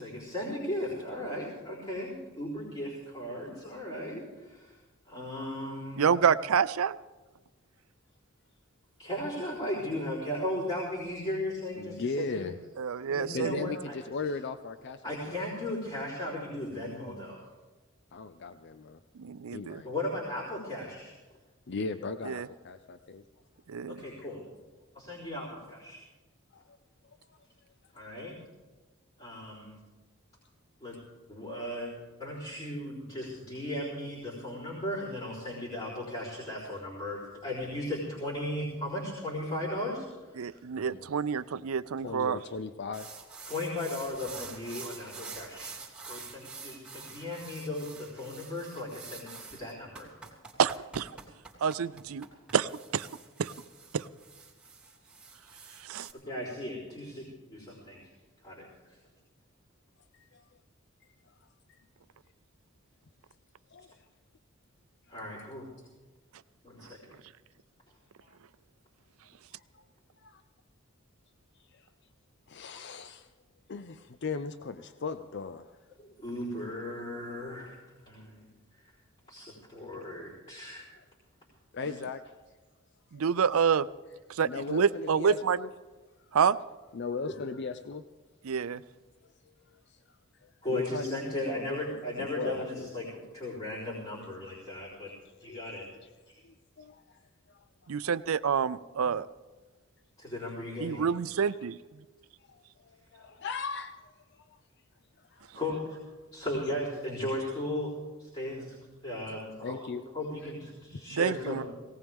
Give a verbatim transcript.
I can send a gift. All right. Okay. Uber gift cards. All right. Um, you don't got Cash App? Cash App? I do have Cash. Oh, that would be easier, you're saying? Just yeah. Oh, yeah. So then we can just order it off our Cash App. I can't do a Cash App. I can do a Venmo, though. I don't got Venmo. Me neither. But what about Apple Cash? Yeah, bro, got yeah. Apple Cash, I think. Yeah. Okay, cool. I'll send you Apple Cash. All right. Um, let, uh, why don't you just D M me the phone number, and then I'll send you the Apple Cash to that phone number. I mean, you said twenty. How much? Twenty-five dollars? Yeah, yeah, twenty or twenty. Yeah, twenty-four. Twenty-five. Twenty-five dollars I'll send you on Apple Cash. So send, so D M me those the phone number so I can send you that number. I'll send it to you. Okay, I see it. Two six do something. Got it. All right, cool. One second. Damn, this card is fucked up. Uber support. Hey, Zach. Do the uh, cause I no lift uh, lift my, huh? No else gonna be at school. Yeah. Cool. I just sent it. I never, I never done this like to a random number like that, but you got it. You sent it. Um. Uh. To the number you gave. He really sent it. Cool. So you guys enjoy school. Stay. Uh, Thank you. Hope you can share Thank you.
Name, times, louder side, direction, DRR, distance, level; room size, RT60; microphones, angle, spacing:
voice 1, 0.0-4.8 5.1-6.1 9.0-12.5 13.1-13.9 15.0-17.4 19.8-21.1 23.9-24.4 24.9-26.0 27.9-28.4 29.2-29.8 30.8-31.0 31.3-31.9 32.2-40.0 43.5-45.7 46.1-50.1 56.3-58.0 58.4-59.0 65.1-65.7 66.6-67.1 76.0-77.8 78.1-78.5 79.3-80.9 90.6-95.1 95.4-95.9 96.3-96.4 100.2-101.0 105.5-106.0 106.3-107.9 108.2-108.8 109.0-111.6, left 1 dB, 30° left, -10 dB, 4.1 m, -36 dB
voice 2, 6.0-7.0 12.8-13.5 19.2-19.8 22.2-22.5 23.7-24.0 40.4-42.4 50.6-51.1 51.6-52.3 52.5-53.1 53.4-53.5 53.9-54.1 55.8-56.1 83.1-83.9 84.3-85.6 86.3-86.6 88.4-88.8 97.9-99.3 100.8-102.0 111.1-111.6, right 6 dB, 80° right, 16 dB, 0.5 m, -28 dB
voice 3, 11.8-12.6 13.3-15.4 18.1-19.0 19.5-19.9 21.7-23.2 26.5-26.8 40.8-41.1 42.0-43.1 49.4-49.5 60.3-60.4 63.7-64.0 68.2-68.4 69.7-69.8 71.7-71.8 72.5-73.3 73.7-75.7 81.7-82.2 84.4-85.7 86.9-88.0 90.4-92.9 95.5-95.6 96.0-96.1 96.4-97.2 97.5-97.9 102.5-102.6 103.1-104.1 104.5-104.6 105.3-105.5 109.6-110.0, left 4 dB, 55° left, 10 dB, 0.5 m, -38 dB
sound 1, 42.9-56.1, right 4 dB, 5° right, 2.9 m, -47 dB
18.5 x 18.5 x 3.6 m, 1.3 s
head